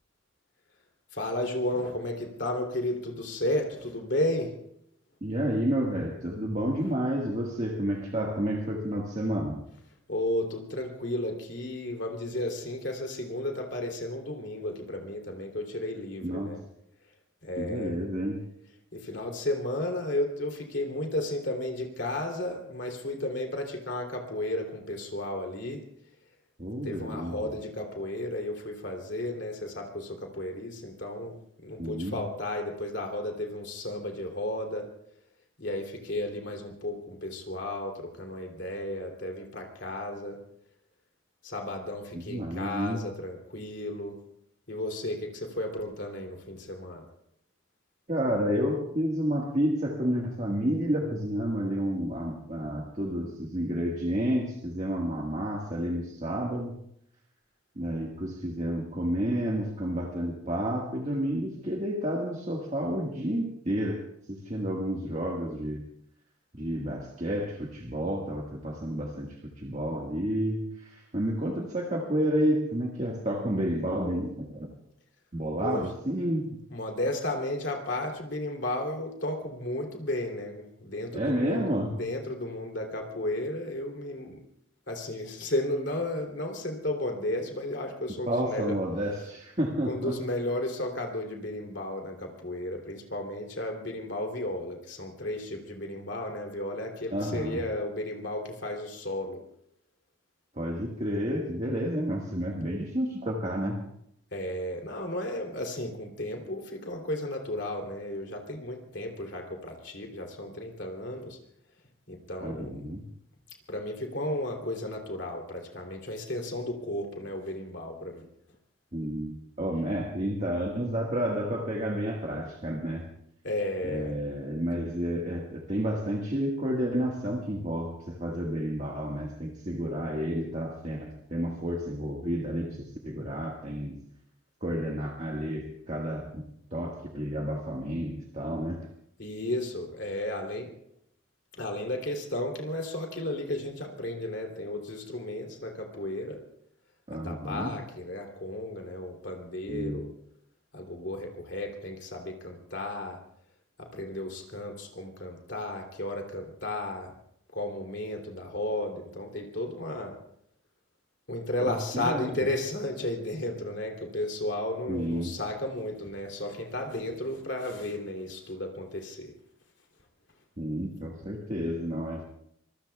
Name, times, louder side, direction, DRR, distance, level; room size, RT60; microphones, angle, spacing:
voice 1, 1.1-4.5 10.1-16.6 17.4-18.0 18.9-25.9 26.8-31.3 31.6-34.9 35.6-40.4 41.4-44.2 44.7-47.0 75.6-75.8 76.7-84.4 84.9-88.7 89.8-99.4 104.3-111.4 112.1-112.8 113.7-118.2 123.4-124.1 139.2-140.7 141.6-146.4 147.2-150.1 150.7-153.2 153.9-157.1 157.5-160.1 161.3-169.3, left 1 dB, 55° left, 2 dB, 3.0 m, -33 dB
voice 2, 5.2-9.6 16.2-16.5 17.6-18.4 26.6-27.5 31.8-32.2 42.1-43.1 48.1-56.7 57.7-64.0 64.3-65.8 66.5-74.7 75.3-76.6 81.1-81.9 88.3-90.1 97.1-97.6 100.5-103.8 112.4-113.0 118.9-123.1 123.8-134.0 134.6-138.8 147.1-147.8 149.7-150.0 161.6-162.3 164.9-165.4 170.6-172.2, equal, 35° right, -1 dB, 1.6 m, -30 dB
25.5 x 21.5 x 2.3 m, 0.72 s
head